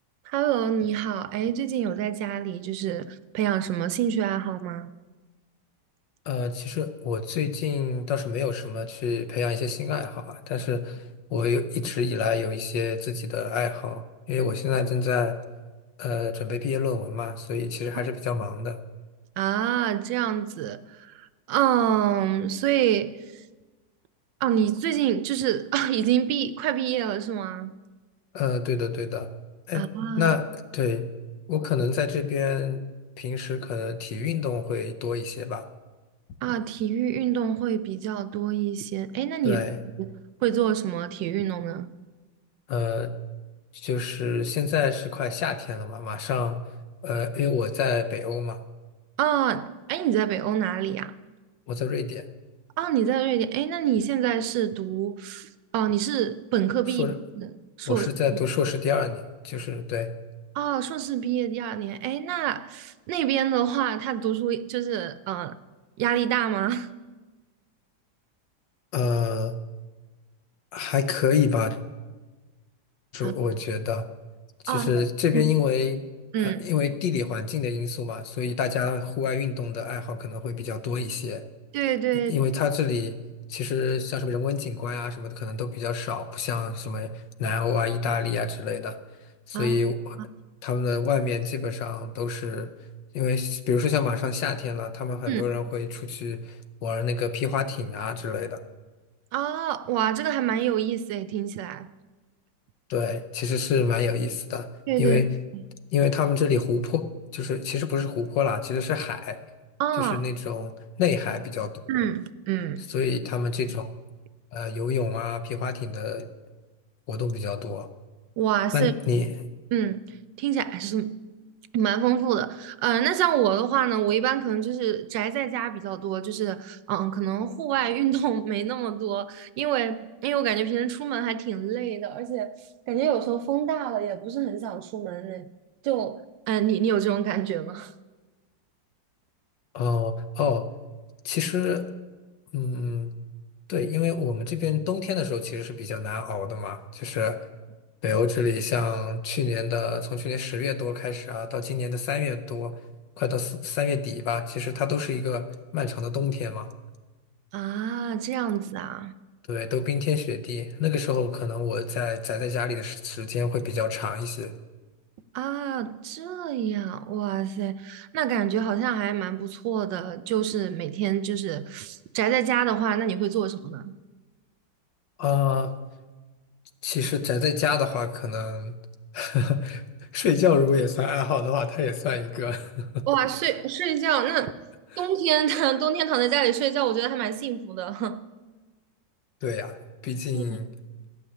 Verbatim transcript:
Hello，你好，哎，最近有在家里就是培养什么兴趣爱好吗？呃，其实我最近倒是没有什么去培养一些新爱好啊，但是我有一直以来有一些自己的爱好，因为我现在正在呃准备毕业论文嘛，所以其实还是比较忙的。啊，这样子，嗯，所以，哦，你最近就是啊，已经毕快毕业了是吗？呃，对的，对的。哎，那啊，对，我可能在这边平时可能体育运动会多一些吧。啊，体育运动会比较多一些。哎，那你对，会做什么体育运动呢？呃，就是现在是快夏天了嘛，马上，呃，因为我在北欧嘛，啊，哎，你在北欧哪里呀？我在瑞典。哦，你在瑞典。哎，那你现在是读，哦，你是本科毕业，硕，我硕士。是在读硕士第二年，就是对。哦，硕士毕业第二年，哎，那那边的话，他读书就是呃压力大吗？呃，还可以吧，就啊，我觉得，就哦，是这边因嗯为呃因嗯，为地理环境的因素嘛，所以大家户外运动的爱好可能会比较多一些，对对因因为它这里其实像什么人文景观啊什么的可能都比较少，不像什么南欧啊、意大利啊之类的，所以啊我他们的外面基本上都是因为比如说像马上夏天了，他们很多人嗯会出去玩那个皮划艇啊之类的。啊，哇，这个还蛮有意思诶，听起来。对，其实是蛮有意思的，因对对，为因为他们这里湖泊就是其实不是湖泊啦，其实是海，就是啊，那种内海比较多，嗯嗯，所以他们这种呃游泳啊、皮划艇的活动比较多。那哇塞，你嗯，听起来还是蛮丰富的。呃，那像我的话呢，我一般可能就是宅在家比较多，就是嗯，可能户外运动没那么多，因为因为我感觉平时出门还挺累的，而且感觉有时候风大了也不是很想出门呢。就，嗯、你你有这种感觉吗？哦哦，其实嗯，对，因为我们这边冬天的时候其实是比较难熬的嘛，就是北欧这里，像去年的从去年十月多开始啊，到今年的三月多，快到四三月底吧，其实它都是一个漫长的冬天嘛，啊，这样子啊。对，都冰天雪地，那个时候可能我在宅在家里的时时间会比较长一些。啊，这样，哇塞，那感觉好像还蛮不错的。就是每天就是宅在家的话，那你会做什么呢？啊、其实宅在家的话，可能睡觉如果也算爱好的话，它也算一个。哇，睡睡觉，那冬天冬天躺在家里睡觉，我觉得还蛮幸福的。对呀，毕竟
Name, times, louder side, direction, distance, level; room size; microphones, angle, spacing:
voice 1, 0.3-4.9 19.4-23.2 24.4-27.7 29.7-30.4 36.4-39.6 40.0-41.9 49.2-51.1 52.8-57.5 57.8-58.1 60.5-65.6 66.0-66.9 73.2-73.4 74.7-74.9 75.3-75.4 76.3-76.6 81.7-82.3 89.5-89.8 95.3-95.4 99.3-101.9 104.9-105.2 105.5-105.6 109.8-110.2 111.9-112.8 118.4-118.9 119.7-120.0 120.4-121.2 121.7-132.6 132.9-135.5 135.8-136.2 136.5-137.9 157.5-159.1 165.3-174.0 183.1-184.6 185.0-188.2 190.3-190.6, right 11 dB, 75° right, 1.2 m, -26 dB
voice 2, 6.3-11.0 11.3-14.0 14.3-15.4 16.0-18.8 28.3-29.3 29.7-29.9 30.2-30.4 30.7-31.0 31.5-32.9 33.2-35.7 39.4-39.8 42.7-43.1 43.7-46.6 47.0-48.6 51.7-52.2 57.0-57.2 57.9-60.1 68.9-69.5 70.7-71.8 73.1-74.1 74.6-76.0 76.4-81.4 82.3-83.1 83.5-89.0 89.5-90.2 90.6-92.7 93.1-98.6 102.9-104.7 105.0-105.4 105.9-107.0 107.3-109.4 110.0-110.7 111.0-111.7 112.9-113.9 114.5-116.3 117.1-117.9 118.7-119.3 139.7-140.7 141.2-141.9 142.5-143.1 143.7-147.4 148.0-152.7 153.2-156.7 159.5-164.5 175.2-175.8 176.8-178.8 179.1-179.8 180.1-183.0 184.9-185.1 189.4-189.8 190.0-190.7, left 6 dB, 75° left, 1.5 m, -27 dB
14.5 x 6.2 x 10.0 m
omnidirectional pair, 2.0 m